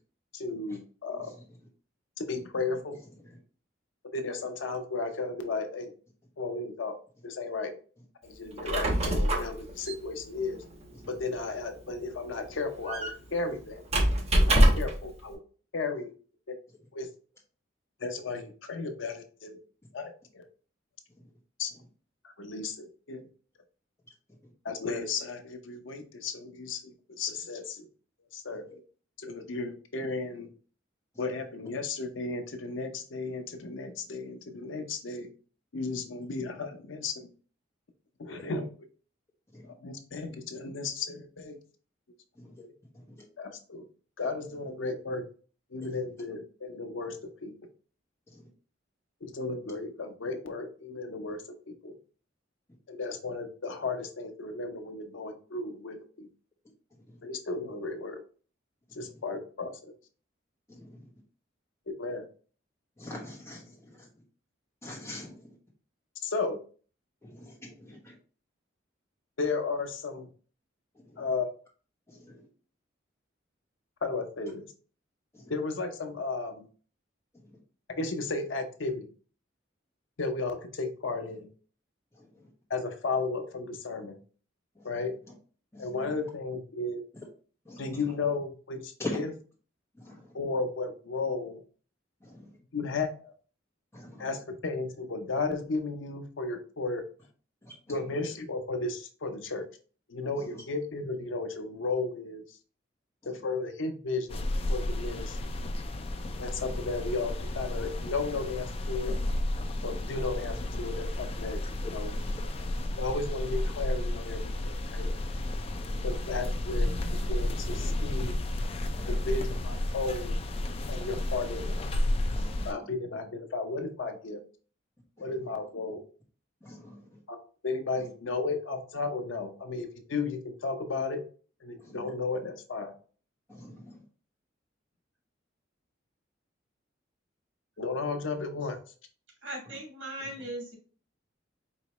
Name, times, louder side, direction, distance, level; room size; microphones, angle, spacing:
voice 1, 0.3-1.3 2.2-3.0 4.1-5.9 6.4-7.0 7.2-7.8 8.2-10.6 11.1-13.8 14.3-15.4 15.7-16.1 16.5-16.6 16.9-17.1 18.0-19.6 19.9-20.4 21.6-21.7 22.4-23.3 24.6-27.9 28.3-28.8 29.2-30.5 31.2-35.3 35.7-37.3 38.2-38.7 39.6-41.6 43.4-43.9 44.2-45.3 45.7-47.6 49.2-51.9 52.9-56.3 57.2-58.2 59.0-59.9 61.9-62.3 66.2-66.6 69.4-70.3 71.2-71.5 74.0-74.7 75.5-76.7 78.0-79.1 80.2-81.5 82.7-84.1 84.8-85.2 85.8-87.0 87.8-89.3 90.3-91.6 92.7-93.3 94.2-97.0 97.9-99.7 100.1-102.4 103.3-104.4 104.7-105.4 106.4-109.1 109.8-111.6 111.9-112.2 113.0-115.1 116.0-118.4 119.1-120.4 120.9-121.8 122.6-124.4 125.2-126.0 127.3-127.4 127.6-131.2 131.6-132.9 137.8-138.8, left 3 dB, 90° left, 0.7 m, -34 dB
Squeak, 8.4-15.1, equal, 35° right, 1.0 m, -27 dB
voice 2, 60.7-61.0 63.0-63.6 64.8-65.5 67.2-68.1 72.1-72.4 75.3-75.4 85.7-85.8 87.7-87.8 89.0-89.2 90.0-90.2 92.2-92.5 93.9-94.3 97.6-97.7 109.7-109.9 112.2-112.4 112.8-112.9 115.7-116.0 118.9-119.1 122.3-122.7 126.6-127.0 131.8-132.0 133.5-134.0, left 1 dB, 15° left, 1.2 m, -42 dB
sound 1, 104.3-122.7, left 1 dB, 30° left, 0.4 m, -32 dB
voice 3, 139.4-140.7, right 1 dB, 75° right, 2.3 m, -38 dB
4.6 x 3.0 x 3.0 m
head